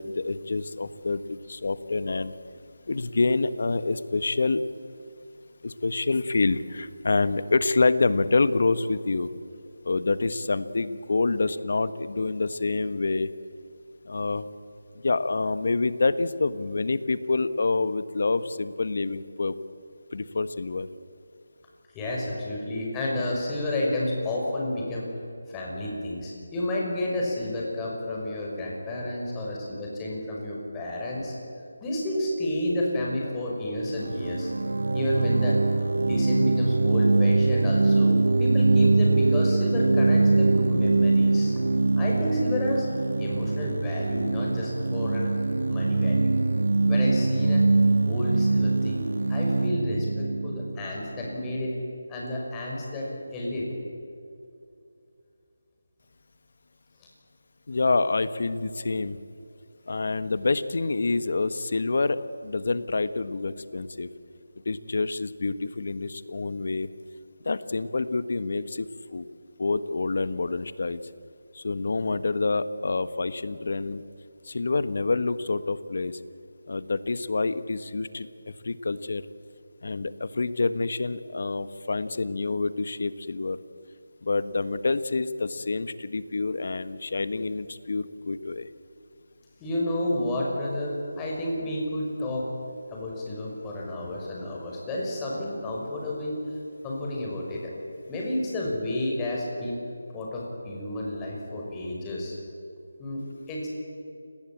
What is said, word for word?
the edges of that it soften and it's gain uh, a special a special feel, and it's like the metal grows with you. Uh, that is something gold does not do in the same way. uh, yeah, uh, maybe that is the many people uh, with love simple living per- prefer silver. Yes, absolutely. And uh, silver items often become family things. You might get a silver cup from your grandparents or a silver chain from your parents. These things stay in the family for years and years. Even when the design becomes old fashioned, also, people keep them because silver connects them to memories. I think silver has emotional value, not just for an money value. When I see an old silver thing, I feel respect for the ants that made it and the ants that held it. Yeah, I feel the same. And the best thing is, uh, silver doesn't try to look expensive. It is just as beautiful in its own way. That simple beauty makes it f- both old and modern styles. So no matter the uh, fashion trend, silver never looks out of place. Uh, that is why it is used in every culture, and every generation uh, finds a new way to shape silver. But the metal says the same steady, pure, and shining in its pure, quiet way. You know what, brother? I think we could talk about silver for an hours and hours. There is something comfortably comforting about it. Maybe it's the way it has been part of human life for ages. Mm, It's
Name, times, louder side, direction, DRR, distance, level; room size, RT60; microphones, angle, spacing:
voice 1, 0.0-2.6 2.9-4.6 5.6-9.3 9.8-13.3 14.0-14.5 15.0-19.5 20.1-20.9 57.7-59.2 59.9-64.1 64.6-66.9 67.4-69.2 69.6-71.0 71.5-74.0 74.4-76.2 76.7-79.2 79.8-83.6 84.2-88.7, left 3 dB, 60° left, 13 dB, 1.4 m, -27 dB
voice 2, 21.9-25.1 25.5-31.3 31.8-34.5 34.9-35.6 36.0-41.5 42.0-42.9 43.2-45.3 45.7-46.3 46.9-47.6 48.1-51.7 52.1-53.7 89.6-92.5 92.9-96.3 96.8-97.7 98.1-99.8 100.1-102.3 103.0-103.7, left 1 dB, 15° left, -3 dB, 5.9 m, -30 dB
sound 1, 33.9-51.5, right 3 dB, 75° right, 0.5 m, -23 dB
29.5 x 19.5 x 8.8 m, 2.6 s
figure-of-eight pair, 165°, 0 cm